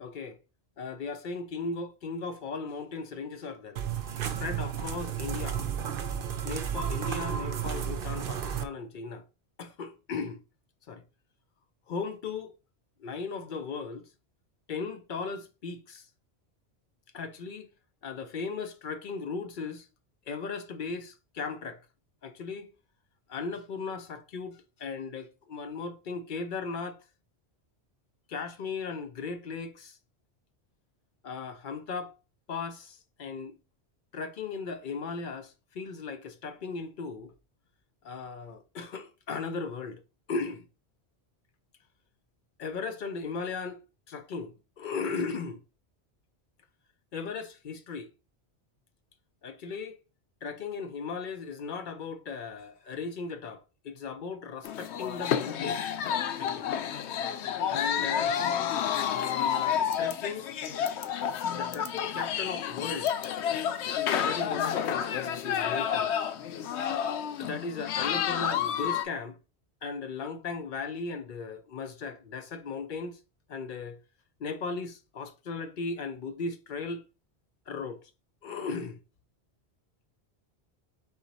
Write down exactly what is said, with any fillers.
Okay, uh, they are saying king of, king of all mountains ranges are there, spread across India, Nepal, India, Nepal, Bhutan, Pakistan, and China. Sorry, home to nine of the world's ten tallest peaks. Actually, uh, the famous trekking routes is Everest Base Camp Trek. Actually, Annapurna Circuit and uh, one more thing, Kedarnath, Kashmir and Great Lakes, uh, Hamta Pass, and trekking in the Himalayas feels like stepping into uh, another world. Everest and Himalayan trekking. Everest history. Actually, trekking in Himalayas is not about uh, reaching the top. It's about respecting the mountain. And uh, trekking, the trekking captain of world is very important. Yes, she's waiting. That is uh, Annapurna Base Camp and Langtang Valley and uh, Mazdak Desert Mountains and uh, Nepalese hospitality and Buddhist trail roads.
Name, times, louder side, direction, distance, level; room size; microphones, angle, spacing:
voice 1, 0.0-0.4 0.8-3.8 4.3-5.6 6.4-9.2 9.6-10.4 10.9-11.0 11.9-12.5 13.0-14.1 14.7-16.1 17.1-17.7 18.0-19.9 20.3-21.8 22.2-22.7 23.3-27.0 28.3-30.0 31.2-32.2 32.5-33.5 34.1-37.3 38.0-40.0 40.3-40.7 42.6-43.8 44.1-45.6 47.1-48.1 49.4-50.0 50.4-55.8 56.4-56.7 57.7-58.4 59.1-60.5 61.5-63.1 64.2-66.1 67.4-69.4 69.8-73.2 73.5-74.0 74.4-77.0 77.7-78.0 78.4-79.0, left 4 dB, 60° left, 0.6 m, -37 dB
sound 1, 3.8-8.7, right 9 dB, 60° right, 0.7 m, -32 dB
sound 2, 54.6-69.0, left 8 dB, 85° left, 0.9 m, -30 dB
4.0 x 2.9 x 3.9 m
omnidirectional pair, 1.1 m